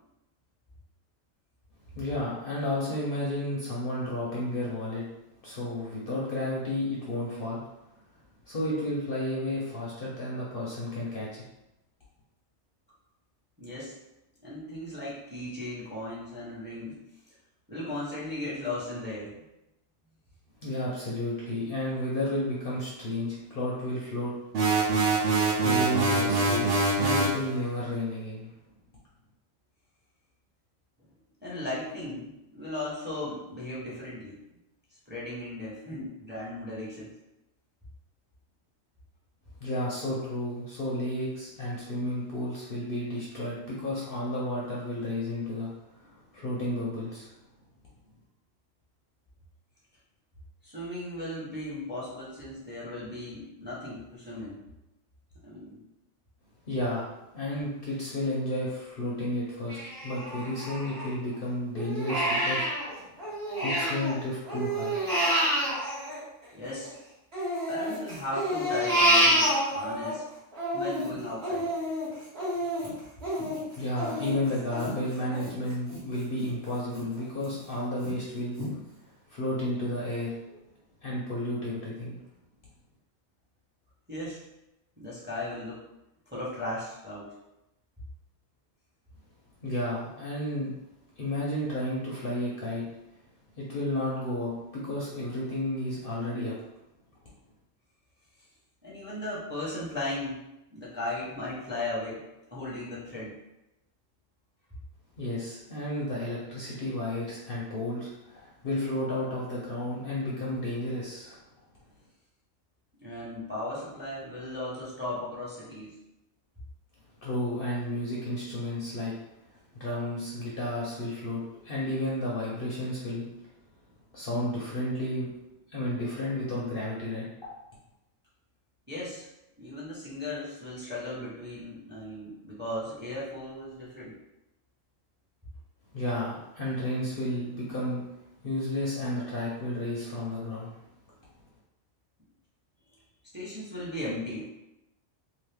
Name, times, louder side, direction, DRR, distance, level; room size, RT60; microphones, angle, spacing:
voice 1, 1.9-5.0 5.4-7.6 8.4-11.4 20.6-24.3 25.6-28.5 39.6-47.3 56.7-57.1 57.3-62.7 63.6-65.0 65.5-65.6 73.8-78.6 79.3-80.6 81.0-82.2 89.6-90.7 91.2-92.8 93.6-96.6 105.2-111.4 117.2-119.1 119.8-123.2 124.1-125.3 125.7-127.3 135.9-138.0 138.4-140.8, left 1 dB, 50° left, -5 dB, 0.7 m, -32 dB
voice 2, 13.6-14.0 14.4-17.0 17.7-19.3 31.4-34.4 35.1-37.1 50.6-54.6 55.4-55.9 66.5-66.9 67.7-70.2 70.7-71.7 84.1-84.4 85.0-85.8 86.3-87.3 98.8-100.4 100.7-103.3 113.0-115.9 128.9-129.3 129.6-134.2 143.3-144.4, left 1 dB, 10° right, -7 dB, 0.8 m, -36 dB
sound 1, 24.5-27.4, right 3 dB, 60° right, 0.7 m, -24 dB
Crying sobbing, 59.7-61.3 61.8-64.1 64.4-66.9 67.3-70.1 70.5-76.0 76.4-76.5 77.0-77.5 78.0-78.1 78.6-78.7, right 1 dB, 30° right, 1.2 m, -28 dB
2.8 x 2.7 x 3.4 m, 0.91 s
omnidirectional pair, 1.4 m